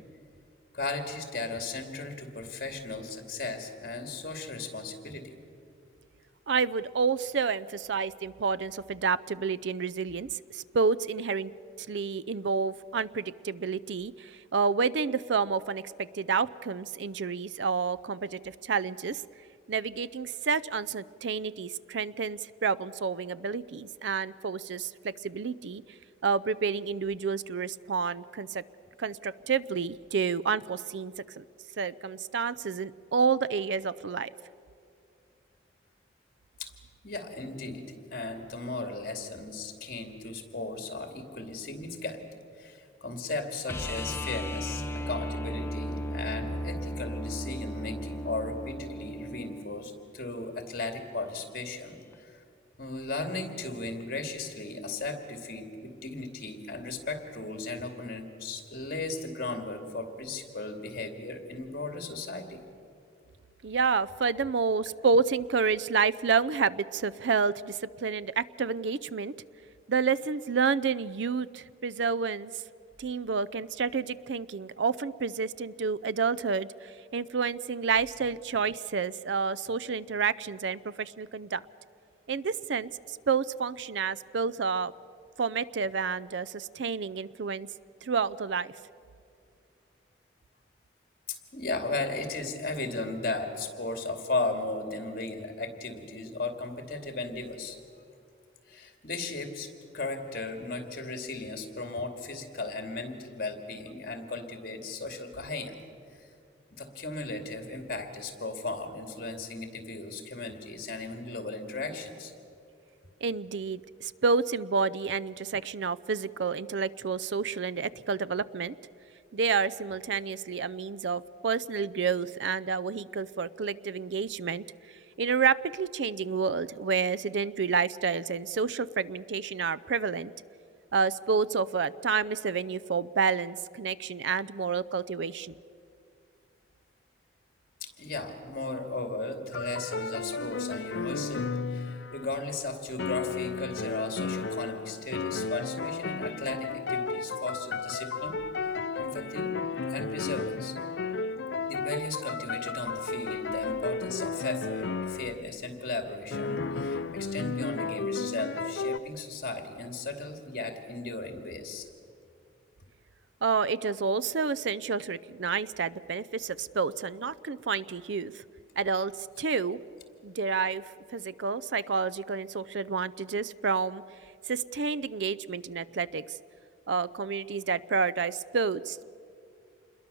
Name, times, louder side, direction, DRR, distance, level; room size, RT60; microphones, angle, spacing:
voice 1, 0.7-5.3 36.6-36.7 37.0-42.2 42.5-52.4 52.8-62.6 91.3-97.8 98.7-99.7 99.9-105.8 106.1-106.3 106.7-112.3 137.8-148.4 149.0-149.5 149.9-150.7 151.7-161.9, left 3 dB, 50° left, 6 dB, 2.5 m, -36 dB
voice 2, 6.5-11.5 11.8-19.2 19.7-25.8 26.2-28.6 29.0-31.4 31.8-34.3 63.6-69.3 69.9-72.5 73.0-81.6 82.3-84.9 85.4-87.7 88.0-88.7 113.2-118.8 119.3-124.6 125.2-130.3 130.9-135.5 163.4-168.4 168.8-169.1 169.4-169.8 170.2-170.9 171.1-174.0 174.5-176.4 176.9-179.0, right 5 dB, 75° right, 19 dB, 0.5 m, -29 dB
sound 1, 43.7-49.6 52.1-52.2, equal, 15° left, 0.9 m, -35 dB
sound 2, 139.5-142.4 143.0-155.4 156.3-159.0, left 4 dB, 75° left, 0.6 m, -33 dB
27.5 x 21.5 x 7.0 m, 2.4 s
head